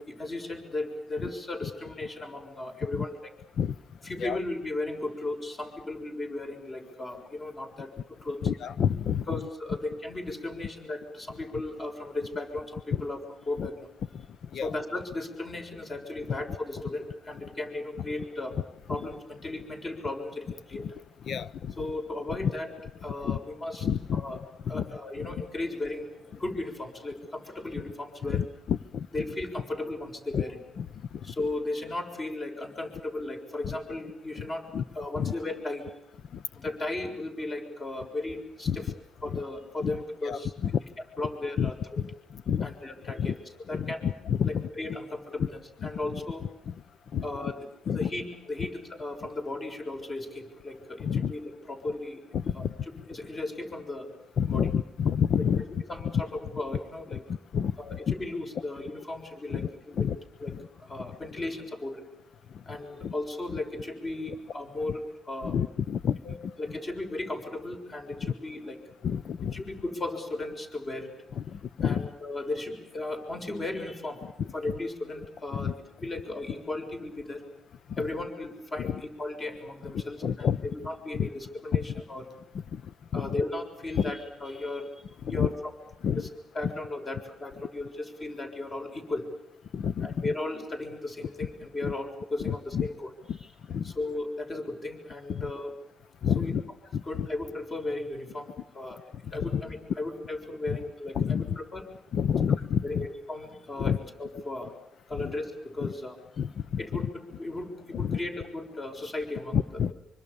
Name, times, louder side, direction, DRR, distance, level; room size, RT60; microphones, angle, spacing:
voice 1, 0.0-3.1 4.0-7.9 8.2-8.4 9.3-13.2 13.5-13.9 14.5-18.5 18.9-20.9 21.8-22.7 23.0-23.9 24.1-24.4 24.7-28.4 29.1-30.6 31.2-34.6 34.9-35.9 36.5-38.9 39.2-40.5 41.2-42.0 42.6-43.4 43.7-44.0 44.4-46.4 47.2-48.2 48.5-52.2 52.5-52.6 53.1-54.1 54.5-54.7 55.5-57.2 57.8-60.1 60.4-62.1 62.6-65.6 66.2-68.8 69.5-71.1 71.8-74.2 74.5-75.7 76.0-77.4 78.0-81.8 82.1-82.2 83.1-84.9 85.2-85.5 86.1-86.3 86.5-89.3 90.0-93.0 93.8-95.7 96.3-96.5 97.0-99.0 99.3-101.9 102.8-104.7 105.1-106.2 106.8-107.0 107.4-109.6, left 2 dB, 30° left, 5 dB, 6.8 m, -36 dB
voice 2, 8.4-9.4 13.6-13.7 14.1-14.2 14.5-14.7 20.8-20.9 21.3-21.7 22.4-22.5 23.2-23.4 23.8-24.2 24.6-24.8 25.2-25.3 28.3-29.1 30.3-30.4 30.8-30.9 33.6-33.7 34.7-34.8 35.2-35.3 36.3-36.4 38.7-38.8 39.3-39.4 39.8-40.0 40.3-40.7 41.6-41.7 42.0-42.7 43.2-43.4 43.7-44.7 45.4-45.5 45.8-46.2 46.7-46.8 47.1-47.5 47.9-48.1 51.0-51.3 52.3-52.7 54.4-55.8 57.1-57.2 57.5-58.1 59.5-59.7 59.9-60.2 60.5-60.7 63.0-63.1 65.4-66.2 68.2-68.3 69.0-69.6 71.4-72.1 75.5-75.7 78.8-79.0 80.2-80.7 81.2-81.3 82.7-82.8 83.1-83.4 84.0-84.1 85.2-85.5 86.0-86.2 89.7-90.3 91.8-91.9 92.4-92.9 93.3-93.4 93.7-93.9 95.3-95.5 96.2-96.6 96.9-97.3 99.4-99.6 100.7-100.8 101.1-101.6 102.1-103.1 103.8-104.0 105.2-105.3 105.8-105.9 106.4-107.1 107.9-108.2 109.5-109.9, left 8 dB, 55° left, 18 dB, 0.9 m, -29 dB
26.0 x 25.0 x 7.1 m, 0.89 s
cardioid pair, 110°, 0 cm